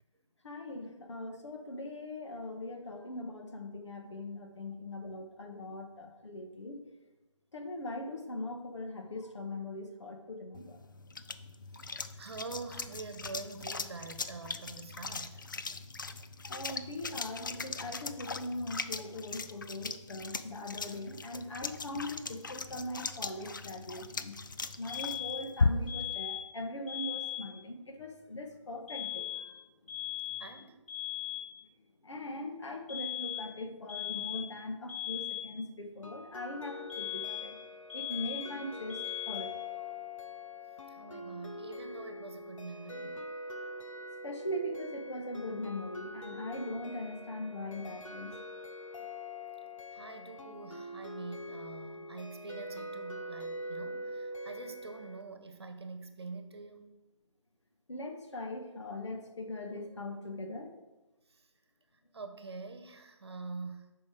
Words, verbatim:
Hi, uh, so today uh, we are talking about something I've been uh, thinking about a lot uh, lately. Tell me, why do some of our happiest uh, memories hard to remember? Oh, we are going deep right uh, from the start. Uh, we are because I was looking through old photos uh, the other day and I found this picture from my college graduation. My whole family was there, everyone was smiling. It was this perfect day. And And I couldn't look at it for more than a few seconds before I had to put it away. It made my chest hurt, oh my god, even though it was a good memory. especially because it was a good memory and I don't understand why that is. I do, I mean, uh, I experience it too. Like, you know, I just don't know if I can explain it to you. Let's try, uh, let's figure this out together. Okay, uh,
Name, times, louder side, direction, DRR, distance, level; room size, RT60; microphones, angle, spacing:
voice 1, 0.4-6.8 7.5-10.8 16.5-24.4 24.8-29.5 32.0-37.6 37.9-39.8 44.2-48.3 57.9-60.7, left 1 dB, 60° left, 4 dB, 1.5 m, -40 dB
sound 1, 10.5-26.1, left 4 dB, 40° left, 0.4 m, -38 dB
voice 2, 12.2-15.4 30.4-30.8 40.9-43.2 49.9-56.9 62.1-63.9, right 4 dB, 55° right, 7 dB, 1.1 m, -45 dB
sound 2, 24.9-25.5 25.9-26.5 26.9-27.5 28.9-29.6 29.9-30.5 30.9-31.5 32.9-33.5 33.9-34.6 34.9-35.6 36.9-37.6 37.9-38.6 38.9-39.6, left 12 dB, 20° left, 1.8 m, -38 dB
sound 3, 36.0-55.2, left 1 dB, 80° left, 1.0 m, -44 dB
8.6 x 5.4 x 4.9 m, 1.1 s
figure-of-eight pair, 160°, 16 cm